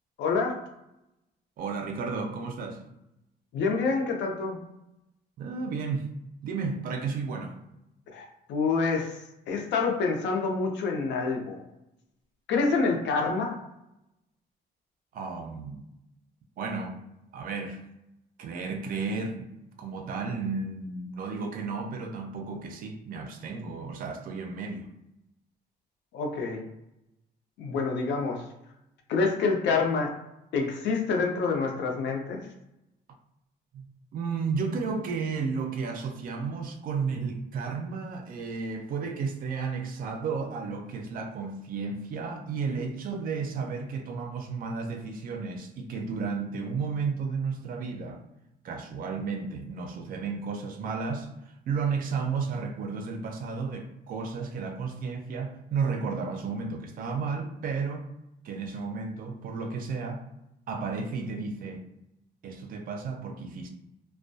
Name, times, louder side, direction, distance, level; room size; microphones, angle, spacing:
voice 1, 0.2-0.6 3.5-4.6 8.1-11.6 12.5-13.5 26.1-26.6 27.6-28.4 29.1-30.1 30.5-32.4, left 4 dB, 85° left, 0.6 m, -27 dB
voice 2, 1.6-2.8 5.4-6.1 6.4-7.6 15.1-15.9 16.6-17.0 17.3-17.8 18.4-19.5 19.8-24.9 33.7-33.9 34.1-48.2 48.6-51.3 51.7-58.0 58.4-60.2 60.7-61.8 62.4-63.7, right 5 dB, 55° right, 0.4 m, -33 dB
2.2 x 2.1 x 2.6 m
cardioid pair, 155°, 18 cm